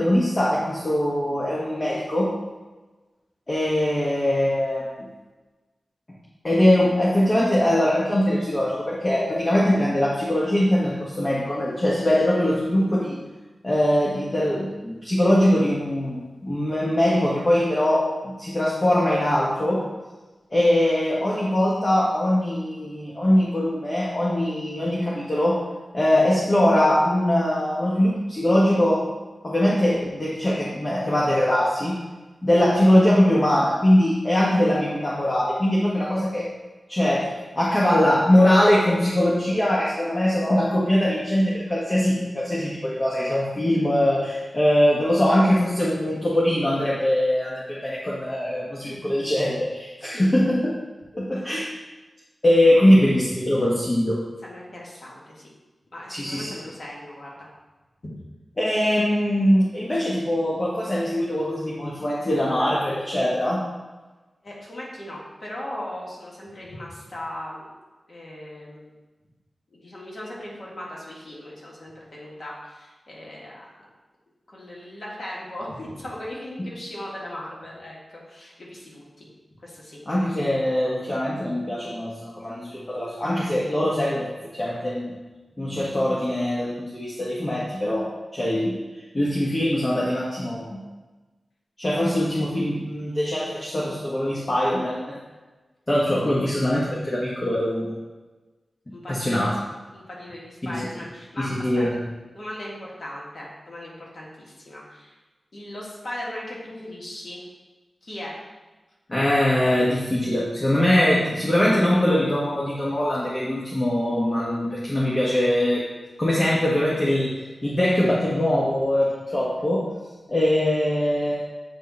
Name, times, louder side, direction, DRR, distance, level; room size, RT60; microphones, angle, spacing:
voice 1, 0.0-2.3 3.5-5.1 6.4-13.2 13.6-18.0 18.4-19.8 20.5-25.6 25.9-29.0 29.4-31.9 32.4-36.5 36.9-50.8 51.1-51.7 52.4-54.2 56.1-56.5 58.6-63.6 80.1-84.3 84.5-85.1 85.6-88.8 89.1-90.8 91.8-95.2 95.9-97.9 99.1-99.5 100.7-100.8 101.4-101.9 109.1-115.8 116.2-117.3 117.6-119.9 120.3-121.4, left 1 dB, 35° left, -6 dB, 1.4 m, -22 dB
voice 2, 54.4-55.5 55.9-57.5 64.4-67.7 68.1-68.9 69.7-73.9 74.5-79.3 79.6-80.0 98.9-99.5 99.9-101.9 102.3-105.2 105.5-107.4 108.0-108.4, left 1 dB, 60° left, -4 dB, 1.9 m, -38 dB
8.3 x 3.7 x 4.2 m, 1.2 s
cardioid pair, 55°, 0 cm